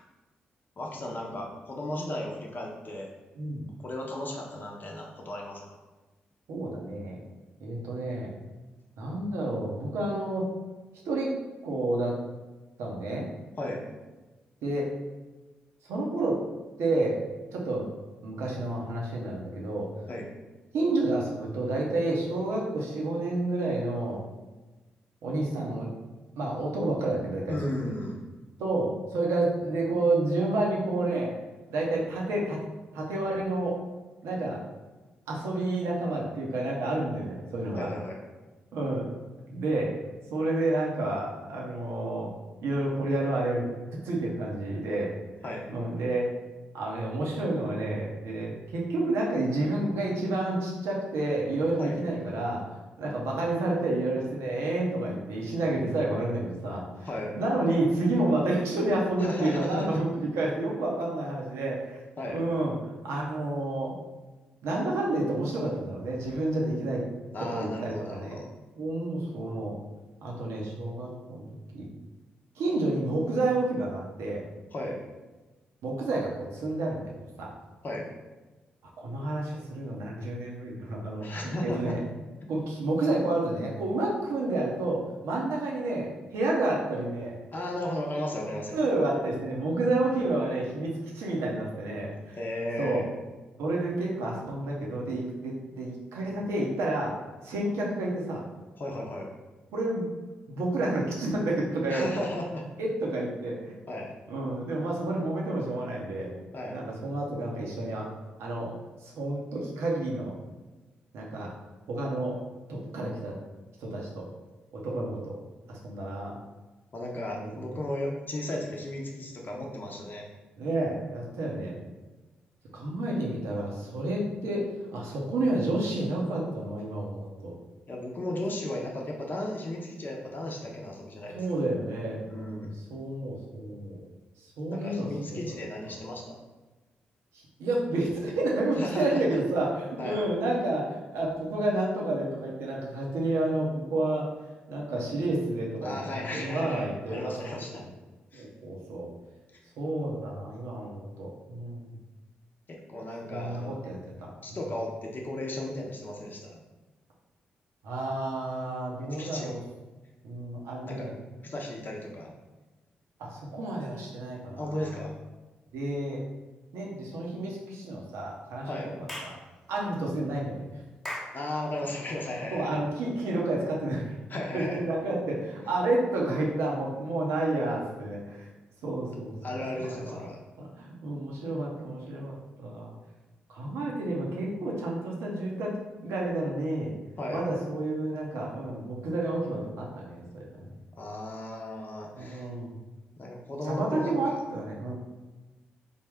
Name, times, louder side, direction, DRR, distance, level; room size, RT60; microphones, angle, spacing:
voice 1, 0.8-3.1 3.8-5.8 13.6-13.8 20.1-20.2 27.5-28.1 37.7-38.2 45.4-45.6 51.8-52.0 57.0-57.3 59.2-60.0 62.2-62.4 67.3-68.5 74.7-75.0 77.8-78.1 81.2-82.0 87.5-88.9 92.4-93.0 98.8-99.3 101.9-102.6 103.9-104.1 106.5-106.8 116.9-120.2 127.9-131.5 132.2-132.7 134.7-136.4 138.8-139.2 140.0-140.2 145.8-147.8 148.3-148.5 152.7-153.7 154.4-156.6 159.1-159.6 160.8-161.1 161.4-162.3 164.6-165.1 168.7-168.9 171.3-172.8 174.3-174.8 179.4-180.4 187.2-187.4 191.0-192.5 193.2-194.3, left 1 dB, 45° left, -1 dB, 0.7 m, -35 dB
voice 2, 3.4-3.7 6.5-7.2 7.6-8.3 9.0-10.5 11.0-11.3 11.6-12.2 12.8-13.3 14.6-14.9 15.8-16.4 16.8-17.2 17.5-17.9 18.2-19.9 20.7-24.2 25.2-25.9 26.4-27.6 28.6-31.3 31.7-32.6 32.9-33.8 34.2-34.6 35.3-37.9 38.7-39.1 39.5-39.9 40.3-42.3 42.6-43.7 44.0-45.1 45.7-46.3 46.7-52.6 53.0-57.1 57.3-62.0 62.3-62.7 63.0-63.9 64.6-67.0 67.5-68.4 68.8-69.8 70.2-71.9 72.6-74.4 75.8-77.5 79.0-82.0 82.5-87.4 88.7-92.4 92.8-93.1 93.6-97.1 97.4-98.4 99.7-100.1 100.5-102.1 102.8-103.8 104.3-106.3 106.7-108.1 108.4-108.7 109.0-110.3 111.1-111.5 111.9-112.4 112.7-113.3 113.8-114.3 114.7-115.4 115.7-116.4 117.3-117.8 120.6-121.8 122.7-127.5 131.3-134.0 134.4-135.5 137.3-144.3 144.7-147.8 148.3-149.1 149.8-152.0 153.3-154.3 157.8-159.6 160.2-161.1 163.2-164.9 165.7-166.2 166.7-169.3 169.7-170.8 172.5-174.1 174.5-178.5 178.8-179.4 179.9-180.3 180.6-182.9 183.5-186.9 187.3-190.7 192.1-192.7 193.6-194.9, right 2 dB, 75° right, -2 dB, 0.7 m, -30 dB
Clapping / Chirp tweet, 169.1-169.4 171.0-171.4, left 1 dB, 5° left, 0.8 m, -37 dB
3.5 x 2.2 x 3.5 m, 1.2 s
hypercardioid pair, 40°, 5 cm